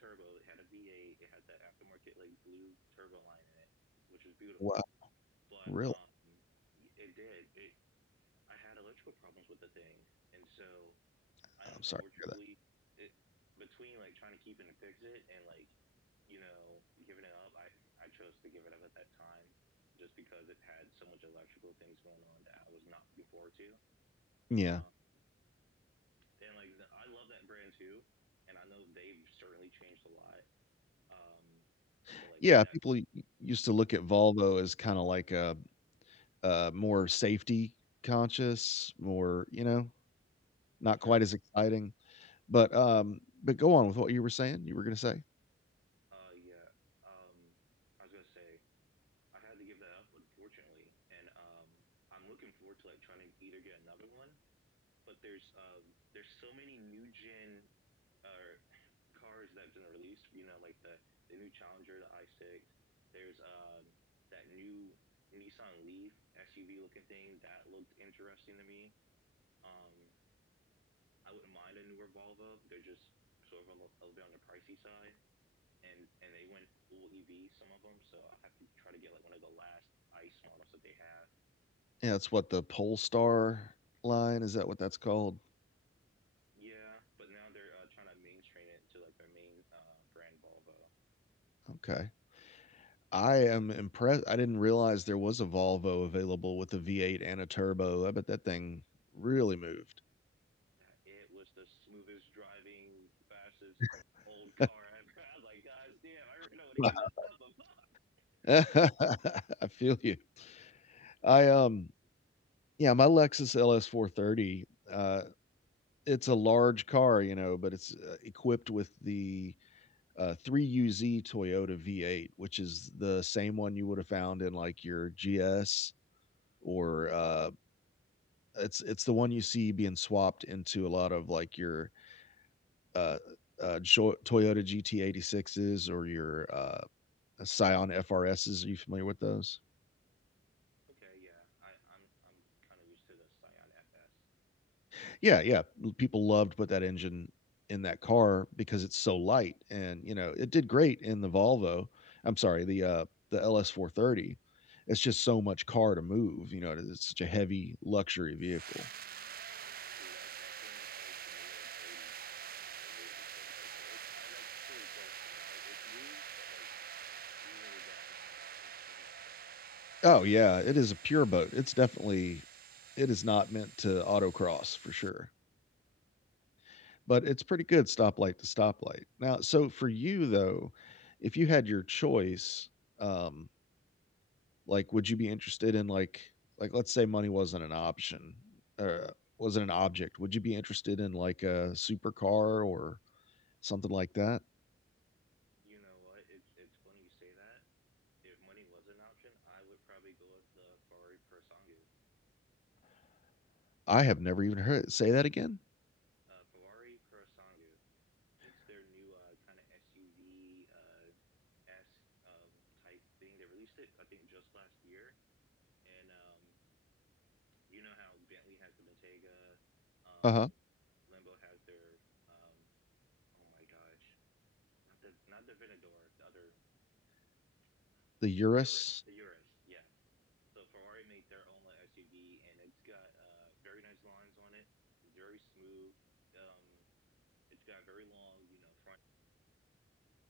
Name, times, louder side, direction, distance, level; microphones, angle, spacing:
voice 1, 0.0-3.7 4.1-4.9 5.5-6.4 6.8-7.8 8.5-11.0 11.6-12.6 13.0-13.2 13.6-15.7 16.3-19.5 19.9-23.8 24.6-24.9 26.2-28.1 28.5-30.5 31.1-31.7 32.2-32.8 33.8-34.0 41.0-41.2 46.1-46.7 47.0-47.6 48.0-48.6 49.3-51.8 52.1-54.4 55.1-57.7 58.2-61.0 61.3-62.7 63.1-64.0 64.3-65.0 65.3-68.9 69.6-70.1 71.2-73.1 73.4-75.2 75.8-81.3 86.5-90.9 100.8-103.8 104.2-107.9 108.4-108.8 140.9-144.3 159.5-162.5 162.8-166.7 167.4-169.5 195.6-197.7 198.2-201.9 206.3-207.8 208.4-211.2 211.7-215.2 215.8-216.6 217.7-219.6 220.0-220.5 221.1-222.7 223.3-224.2 224.8-226.6 227.9-228.1 228.6-229.9 230.5-234.7 235.0-236.0 236.3-236.9 237.5-239.0, right 3 dB, 90° right, 5.4 m, -58 dB
voice 2, 24.5-24.8 32.1-33.0 33.4-35.6 36.4-37.7 38.0-39.9 40.8-41.9 42.5-45.2 82.0-83.7 84.0-85.4 91.7-92.1 92.5-92.6 93.1-98.8 99.2-99.8 103.8-104.0 106.8-107.1 108.5-110.7 111.0-111.9 112.8-115.3 116.1-119.5 120.2-125.9 126.6-127.6 128.5-132.2 132.9-136.9 137.4-139.6 144.9-147.3 147.7-151.9 152.2-153.1 153.3-154.3 154.9-158.9 170.0-172.4 173.0-175.3 176.7-182.7 183.0-183.5 184.7-186.3 186.6-188.3 188.8-189.1 189.4-193.0 193.6-194.4 203.9-205.6 220.2-220.5 228.2-229.0, left 4 dB, 35° left, 0.4 m, -31 dB
sound 1, 158.4-175.1, right 8 dB, 55° right, 3.1 m, -47 dB
head